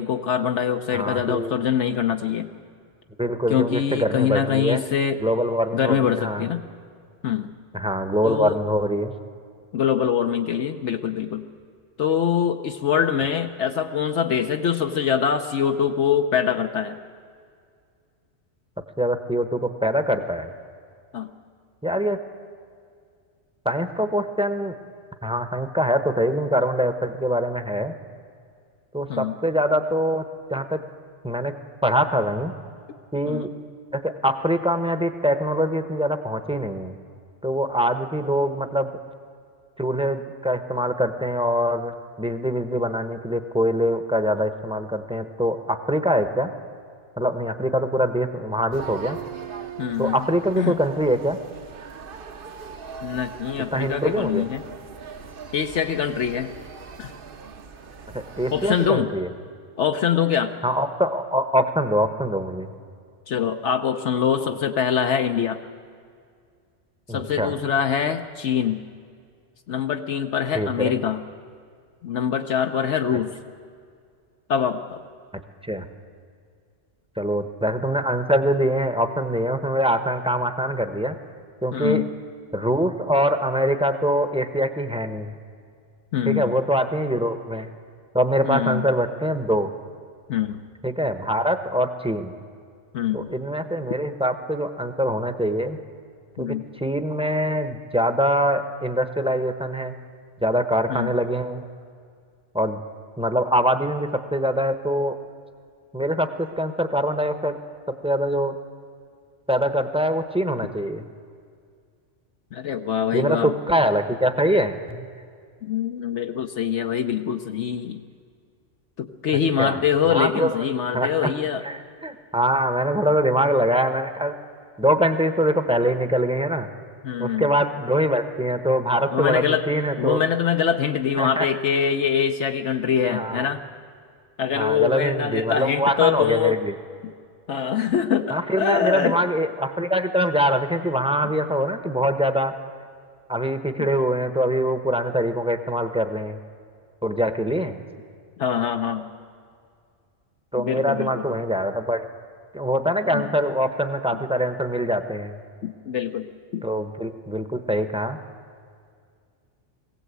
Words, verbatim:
को carbon dioxide का हाँ ज़्यादा बिल उत्सर्जन नहीं करना चाहिए, बिल्कुल, क्योंकि क्योंकि इससे गर्मी कहीं बढ़ ना रही कहीं है, इससे ग्लोबल वार्मिंग हो गर्मी रही बढ़ है। सकती है ना। हाँ हम्म। हाँ, ग्लोबल वार्मिंग तो हो रही है। ग्लोबल वार्मिंग के लिए बिल्कुल बिल्कुल। तो इस वर्ल्ड में ऐसा कौन सा देश है जो सबसे ज़्यादा सी ओ टू को पैदा करता है? सबसे ज्यादा सी ओ टू को पैदा करता है? हाँ। यार ये साइंस का क्वेश्चन, हाँ साइंस का है तो सही, लेकिन कार्बन डाइऑक्साइड के बारे में है। तो हम्म सबसे ज्यादा तो, जहाँ तक मैंने पढ़ा था कहीं, हम्म कि जैसे अफ्रीका में अभी टेक्नोलॉजी इतनी ज़्यादा पहुंची नहीं है, तो वो आज भी लोग मतलब चूल्हे का इस्तेमाल करते हैं और बिजली बिजली बनाने के लिए कोयले का ज़्यादा इस्तेमाल करते हैं। तो अफ्रीका है क्या, मतलब नहीं, अफ्रीका तो पूरा देश महाद्वीप हो गया। हम्म तो हम्म। अफ्रीका की कोई कंट्री है क्या? नहीं, इतना अफ्रीका हिंट की दोगे कौन मुझे? नहीं है, एशिया की कंट्री है। अच्छा, एशिया ऑप्शन की दूं? कंट्री है। ऑप्शन दूं क्या? हाँ, ऑप्शन ऑप्शन दो, ऑप्शन दो मुझे। चलो आप ऑप्शन लो। सबसे पहला है इंडिया, सबसे अच्छा, दूसरा है चीन, नंबर तीन पर है ठीक है। अमेरिका, नंबर चार पर है रूस। अब आप बताओ। अच्छा, चलो वैसे तुमने आंसर जो दिए हैं, ऑप्शन दिए हैं, उसमें मेरा आसान काम आसान कर दिया, क्योंकि हम्म रूस और अमेरिका तो एशिया की है नहीं। ठीक है, हम्म वो तो आती है यूरोप में। तो अब मेरे पास हम्म आंसर बचते हैं दो। हम्म ठीक है, भारत और चीन। तो हम्म इनमें से मेरे हिसाब से जो आंसर होना चाहिए, क्योंकि हम्म चीन में ज़्यादा इंडस्ट्रियलाइजेशन है, ज़्यादा कारखाने हम्म लगे हैं, और मतलब आबादी में भी सबसे ज़्यादा है। तो मेरे हिसाब से इसका आंसर कार्बन डाइऑक्साइड सबसे ज़्यादा जो पैदा करता है वो चीन होना चाहिए। अरे वाह ये भाई मेरा वाह। तुक्का है, हालांकि क्या सही है? हम्म, बिल्कुल सही है भाई, बिल्कुल सही। तुक्के ही अच्छा, मारते हो हाँ लेकिन तो सही मारते हो भैया। हाँ, मैंने थोड़ा सा दिमाग लगाया, मैंने कहा दो कंट्रीज तो देखो पहले ही निकल गई है ना, उसके बाद हम्म। दो ही बचती हैं, तो भारत वो के मैंने बाद तो गलत चीन है वो तो। मैंने तुम्हें गलत हिंट दी वहां पे कि ये एशिया की कंट्री है है ना। हाँ अगर हाँ, वो गलत मैं हिंट ना दी, देता मतलब वो हिंट तो आसान हो गया मेरे लिए। तुम। हाँ हाँ, फिर मैं मेरा दिमाग ए- अफ्रीका की तरफ जा रहा था, क्योंकि वहाँ अभी ऐसा हो रहा है कि बहुत ज़्यादा अभी पिछड़े हुए हैं, तो अभी वो पुराने तरीकों का इस्तेमाल कर रहे हैं ऊर्जा के लिए। हाँ हाँ हाँ। तो मेरा बिल्कुल दिमाग बिल्कुल तो वहीं जा रहा था, बट वो होता है ना कि आंसर ऑप्शन में काफ़ी सारे आंसर मिल जाते हैं। बिल्कुल। तो बिल, बिल्कुल सही कहा।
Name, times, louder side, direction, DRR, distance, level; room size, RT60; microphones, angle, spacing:
voice 1, 0.0-2.5 3.5-5.2 5.7-6.7 7.2-7.5 8.2-8.6 9.7-11.5 12.0-17.0 21.1-21.3 29.1-29.4 33.3-33.5 49.8-50.2 50.6-50.8 53.0-54.6 55.5-56.5 57.0-57.1 58.5-59.1 59.8-60.5 63.3-65.6 67.1-68.9 69.7-71.2 72.0-73.3 74.5-75.0 81.7-82.1 86.1-86.5 88.4-88.9 90.3-90.6 92.9-93.3 96.4-96.6 100.9-101.1 112.5-113.5 115.6-118.0 119.0-121.6 127.0-127.5 129.1-129.7 130.0-133.6 134.4-136.6 137.0-137.1 137.5-139.2 141.2-141.3 143.8-143.9 148.4-149.1 150.6-151.2 153.1-153.2 154.1-154.2 155.6-156.3 156.5-156.6, left 8 dB, 70° left, 5 dB, 1.1 m, -24 dB
voice 2, 0.9-1.5 3.2-4.8 5.2-6.4 7.7-9.1 19.0-20.5 21.8-22.2 23.6-24.8 25.2-27.9 28.9-30.2 30.5-30.8 31.2-32.5 33.1-33.5 33.9-37.0 37.4-38.9 39.8-46.5 47.2-49.2 50.0-51.4 53.7-54.5 58.1-59.3 60.6-62.7 67.1-67.5 70.5-70.9 73.1-73.2 75.6-75.9 77.2-81.1 81.6-82.0 82.5-85.3 86.2-87.7 88.1-89.7 90.8-92.3 93.1-95.8 96.4-99.9 100.4-101.6 102.5-102.8 103.2-105.2 105.9-107.5 108.0-108.6 109.5-111.1 113.1-115.1 119.6-119.8 120.1-120.6 120.9-121.3 121.6-124.3 124.8-126.7 127.2-130.2 131.2-131.5 133.1-133.5 134.5-136.7 138.3-142.5 143.3-146.4 147.0-147.8 150.5-152.0 152.5-155.4 156.6-158.2, equal, 5° right, 8 dB, 0.8 m, -23 dB
sound 1, 48.7-58.9, right 6 dB, 50° right, 1.0 m, -40 dB
21.5 x 16.5 x 8.2 m, 2.2 s
omnidirectional pair, 1.2 m